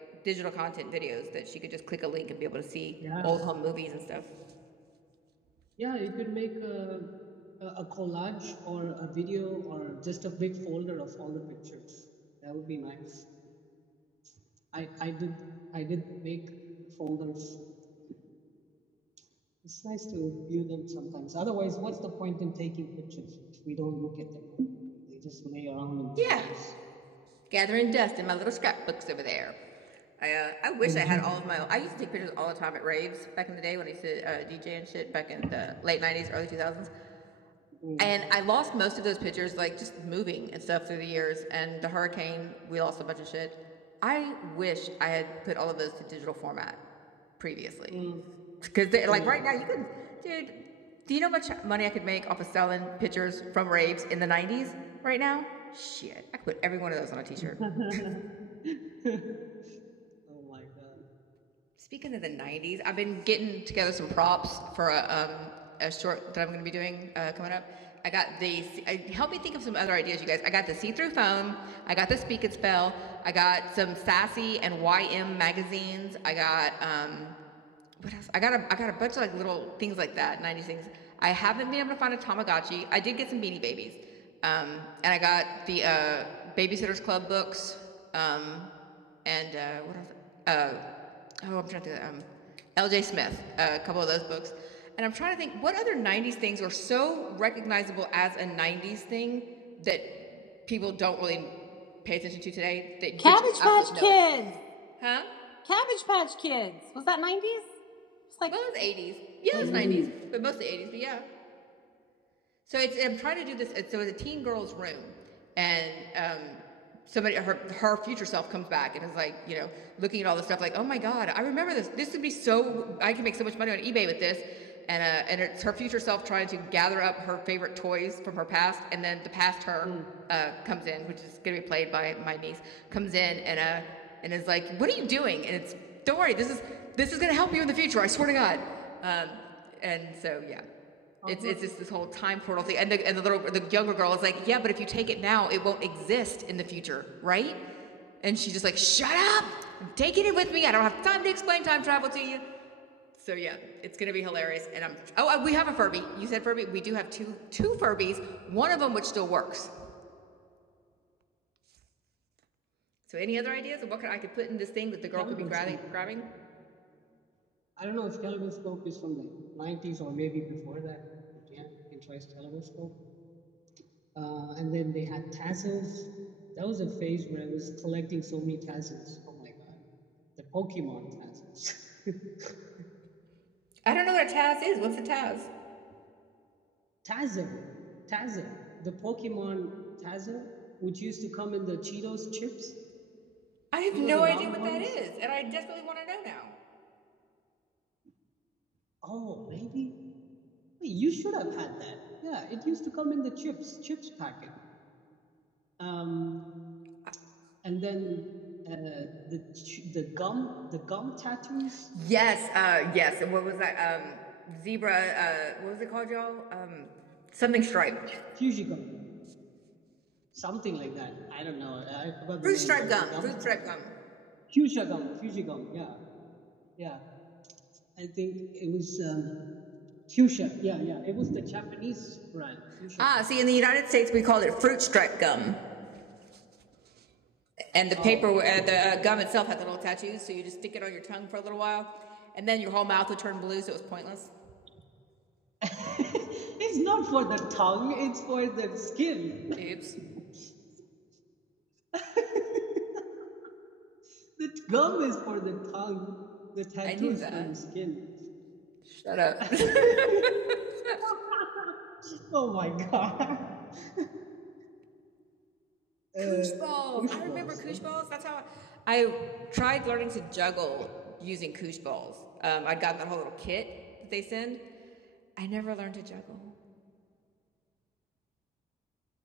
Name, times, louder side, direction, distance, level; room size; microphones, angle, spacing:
voice 1, 0.2-2.9 3.2-4.3 26.2-26.5 27.5-29.5 30.2-36.8 38.0-43.5 44.0-46.7 47.4-48.1 48.7-49.9 50.2-50.6 51.1-54.7 55.0-55.4 55.7-57.5 57.9-58.0 61.9-65.5 65.8-67.7 68.0-77.3 78.0-80.9 81.2-83.9 84.4-86.3 86.6-87.8 88.1-88.7 89.2-90.1 90.5-90.8 91.4-92.2 92.8-99.4 99.8-100.1 100.7-101.5 102.0-103.2 103.6-104.1 105.0-105.3 108.5-110.0 110.3-111.2 112.7-115.1 115.6-116.6 117.1-129.9 130.3-133.8 134.2-135.6 136.1-138.6 139.0-139.4 139.8-140.7 141.3-147.5 148.2-149.5 149.8-152.4 153.3-158.2 158.5-159.7 163.1-166.3 183.9-185.5 193.7-196.5 211.9-214.2 214.5-216.9 217.4-218.2 222.4-223.9 233.0-235.6 237.6-241.9 242.3-244.2 249.6-249.9 256.8-257.5 258.9-260.3 260.8-261.0 266.2-268.5 268.9-269.2 269.5-270.9 271.2-272.1 272.4-273.7 274.1-274.6 275.4-276.5, right 9 dB, 85° right, 1.2 m, -29 dB
voice 2, 3.0-3.4 5.8-7.1 7.6-11.4 11.7-11.8 12.4-13.2 14.7-15.3 15.7-16.4 17.0-17.6 19.6-23.3 23.7-24.7 25.1-26.4 30.8-31.2 35.1-35.2 35.4-35.6 37.8-38.1 47.9-48.3 49.1-49.4 57.4-58.2 58.6-59.2 59.7-59.8 60.3-61.0 129.8-130.1 141.2-141.6 165.2-165.8 167.8-169.3 169.5-171.0 171.5-172.9 174.2-176.1 176.6-179.8 180.5-181.8 182.1-182.2 182.4-182.5 187.0-187.6 188.1-189.7 190.0-190.5 190.8-192.7 193.9-194.9 199.0-199.9 200.8-202.0 202.2-204.3 205.8-206.6 207.6-208.2 208.7-211.9 218.4-218.9 220.3-223.5 224.5-226.0 226.8-227.0 228.0-229.3 230.1-233.0 238.0-238.2 245.6-249.6 250.0-250.5 251.9-252.7 254.1-256.1 256.5-258.0 259.4-260.2 261.0-261.7 262.0-264.1 266.1-266.6 267.0-267.9, right 4 dB, 45° right, 2.1 m, -34 dB
voice 3, 103.2-104.5 105.7-107.6 108.4-108.5 109.5-110.1, left 4 dB, 30° left, 0.7 m, -24 dB
25.5 x 23.5 x 9.1 m
cardioid pair, 75°, 16 cm